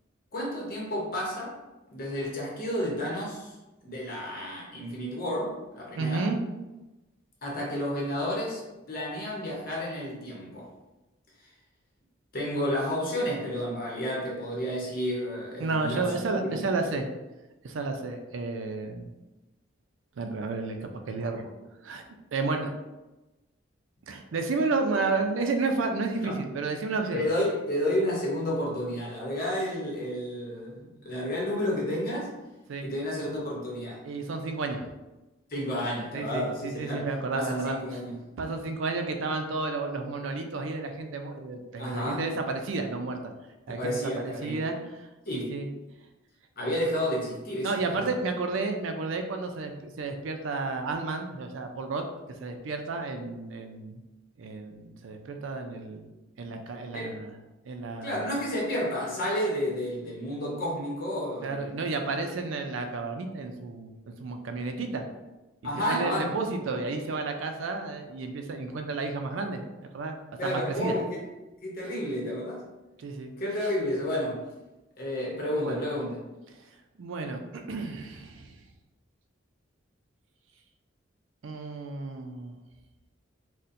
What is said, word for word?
¿Cuánto tiempo pasa desde el chasquido de Thanos de la Infinite War, la primera, Ujú. hasta que los Vengadores planean viajar en el tiempo? Tengo las opciones, pero en realidad te podría decir eh, No, yo las esa, esa la sé. Esa la sé. Eh, ay, pero a ver, le- capaz que leerlo. Eh, bueno, decímelo, una- ese no es, fa- no es difícil, No, pero decime las te opciones. doy, te doy una segunda oportunidad. Larga el, el, largá el número que tengas y te doy Sí. una segunda oportunidad. Y son cinco años. Cinco años, Sí, ah, sí, sí, sí, sí, sí, me señor. acordaba, me Pasan acordaba. cinco años. Pasan cinco años que estaban todos los, los monolitos ahí de la gente, mu- de, de la gente Ajá, desaparecida, no muerta, la gente aparecía, desaparecida. claramente. Sí, sí. Y había dejado de existir No, ese y aparte me país. acordé, me acordé cuando se, desp- se despierta Ant-Man, o sea, Paul Rudd, que se despierta en, en- en- se despierta en el, en la, ca- en Eh, la, en claro, no es la, que se despierta, sale de- de- del mundo cósmico. claro, no, y aparece en la cabañita, en su, en su mo- camionetita, y se sale del Ajá, depósito, y ahí se va a la casa eh, y empieza, encuentra a la hija más grande, ¿te acordás? O sea, más claro, crecida. oh, qué, qué terrible, ¿te acordás? Sí, sí. Qué terrible eso. Bueno, eh, pregunte, Bueno, pregunte. bueno. Mm.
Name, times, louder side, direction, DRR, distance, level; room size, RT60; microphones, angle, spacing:
voice 1, 0.3-1.6 1.9-3.5 3.8-6.3 7.4-8.6 8.9-10.7 12.3-16.6 26.3-26.4 27.1-32.3 32.8-34.0 35.5-38.2 41.8-42.2 43.8-44.7 45.3-45.6 46.6-48.1 56.9-57.2 58.0-61.8 65.6-66.3 70.4-71.2 71.6-72.6 73.4-74.4 75.0-76.2, equal, 50° left, -3 dB, 0.8 m, -31 dB
voice 2, 6.0-6.4 15.6-17.1 17.6-19.1 20.2-21.5 21.8-22.0 22.3-22.7 24.1-27.3 32.7-32.9 34.0-34.8 36.1-37.8 38.4-43.2 43.7-44.0 44.2-45.7 47.6-52.0 52.4-54.0 54.4-56.1 56.4-57.3 57.7-58.2 61.4-63.9 64.2-65.0 65.6-69.6 69.9-70.1 70.4-71.0 73.0-73.3 75.6-75.8 77.0-78.6 81.4-82.6, right 3 dB, 85° right, 5 dB, 0.4 m, -31 dB
4.1 x 2.1 x 2.5 m, 1.1 s
head